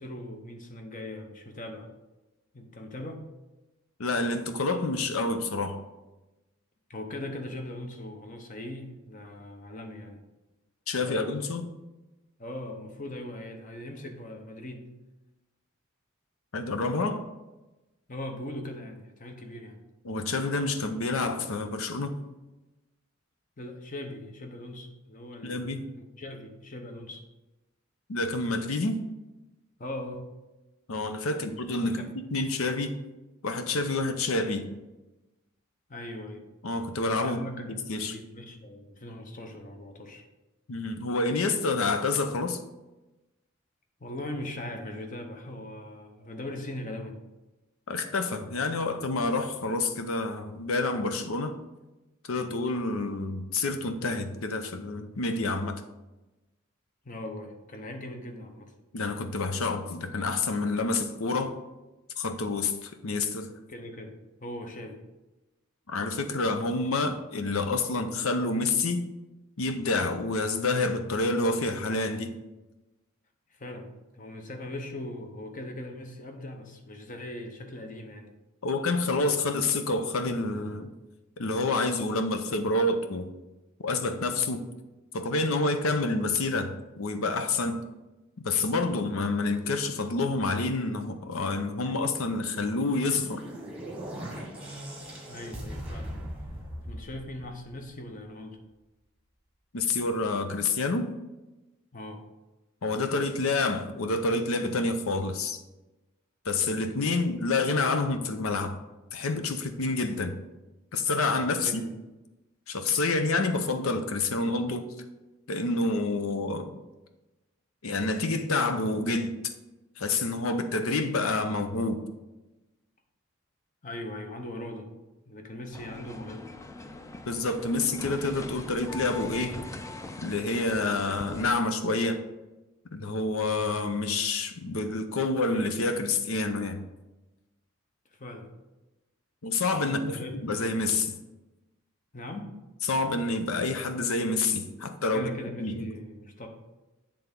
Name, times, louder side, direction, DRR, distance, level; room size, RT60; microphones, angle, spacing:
voice 1, 0.0-1.9 2.5-3.2 6.9-10.2 10.9-11.6 12.4-14.9 18.1-19.8 23.6-27.2 29.8-30.3 31.3-31.5 31.8-32.1 35.9-36.4 37.2-40.3 44.0-47.2 57.0-58.7 63.7-65.0 73.5-78.3 95.3-96.1 96.8-98.6 101.9-102.2 111.6-111.9 123.8-124.9 125.2-126.5 138.1-138.5 139.8-140.5 142.1-142.6 145.1-146.5, left 1 dB, 40° left, 4 dB, 0.9 m, -40 dB
voice 2, 4.0-5.8 10.9-11.6 16.5-17.2 20.0-22.1 25.4-25.8 28.1-29.0 30.9-33.0 33.4-34.7 36.6-38.1 40.7-42.6 47.9-51.5 52.3-55.8 58.9-61.6 62.2-63.5 65.9-69.1 69.6-72.3 78.6-80.9 81.4-83.3 83.8-84.6 85.1-87.8 88.4-93.4 99.7-101.1 102.8-105.6 106.4-108.8 109.1-110.3 110.9-111.8 112.7-114.9 115.5-116.8 117.8-119.5 120.0-122.0 127.3-129.6 130.2-132.2 132.9-136.8 139.4-141.2 142.9-145.3 145.6-145.9, left 3 dB, 90° left, 8 dB, 0.7 m, -28 dB
sound 1, 92.7-98.0, equal, 5° right, 1.3 m, -40 dB
sound 2, 125.7-131.6, left 2 dB, 15° left, 0.4 m, -41 dB
7.8 x 3.5 x 5.2 m, 1.1 s
head